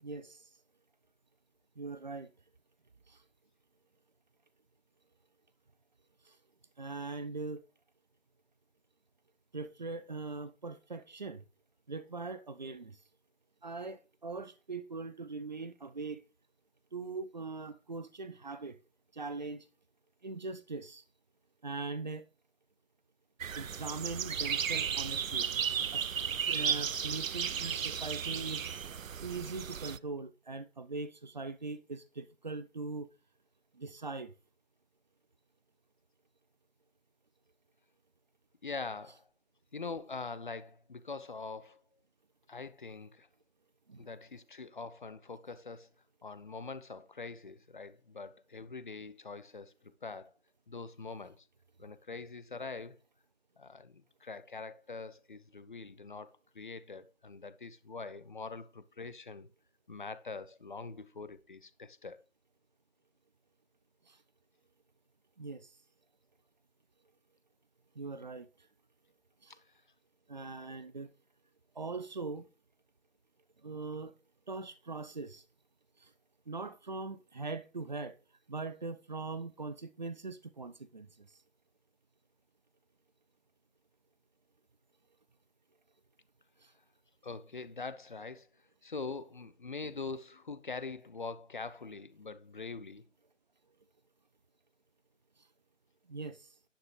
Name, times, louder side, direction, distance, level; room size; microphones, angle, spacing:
voice 1, 0.0-0.5 1.8-2.3 3.1-3.2 6.3-6.4 6.8-7.6 9.5-11.4 11.9-13.0 13.6-16.2 16.9-18.8 19.1-19.7 20.2-21.0 21.6-22.2 23.5-25.5 25.9-28.7 29.2-33.1 33.7-34.3 43.9-44.1 64.1-64.2 65.4-65.7 67.9-68.5 69.4-69.6 70.3-71.1 71.8-72.5 73.6-74.1 74.5-75.4 76.0-76.1 76.5-78.2 78.5-81.4 86.6-86.7 96.1-96.5, right 3 dB, 35° right, 0.6 m, -41 dB
sound 1, 23.4-30.0, right 7 dB, 80° right, 0.6 m, -34 dB
voice 2, 38.6-39.2 39.7-41.8 42.5-43.3 44.0-45.9 46.2-49.7 50.0-50.3 50.7-51.4 51.8-53.0 53.6-59.5 59.9-62.2 87.2-88.5 88.8-93.0, left 4 dB, 40° left, 0.7 m, -43 dB
10.0 x 8.6 x 3.3 m
figure-of-eight pair, 150°, 39 cm